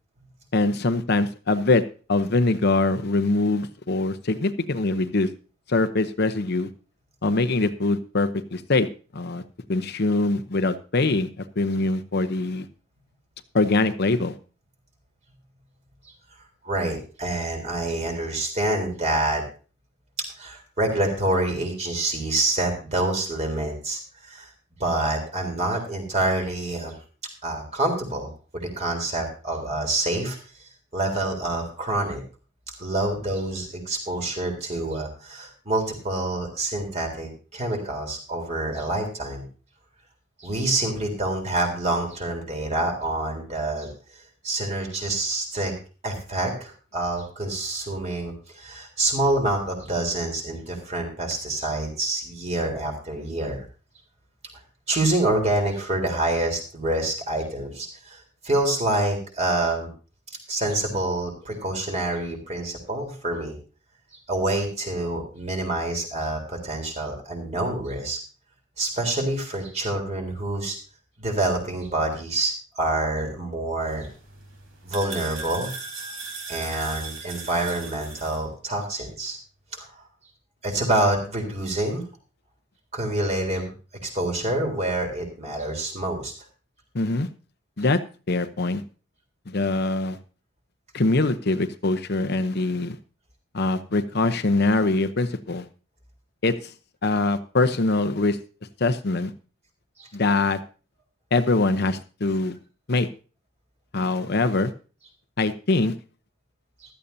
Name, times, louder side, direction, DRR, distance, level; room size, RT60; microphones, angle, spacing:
voice 1, 0.5-1.8 2.1-5.3 5.7-6.7 7.2-8.9 9.1-9.4 9.7-12.7 13.5-14.3 86.9-87.3 87.8-88.0 88.3-88.8 89.5-90.2 90.9-93.0 93.5-95.6 96.4-96.7 97.0-98.4 98.8-99.3 100.1-100.6 101.3-102.6 102.9-103.1 103.9-104.7 105.4-105.9, left 2 dB, 55° left, 10 dB, 0.8 m, -23 dB
voice 2, 16.6-19.4 20.4-24.5 24.8-26.9 27.4-30.4 30.9-32.2 32.8-39.5 40.4-43.9 44.4-45.7 46.0-53.7 54.9-59.9 60.5-63.6 64.3-68.2 68.8-70.8 71.2-74.1 74.8-75.7 76.5-79.4 79.7-79.9 80.6-82.1 82.9-83.7 84.0-86.3 100.0-100.1, right 2 dB, 35° right, 3 dB, 3.7 m, -27 dB
sound 1, 73.8-78.4, right 4 dB, 90° right, 4.3 m, -38 dB
15.5 x 12.5 x 2.7 m, 0.35 s
head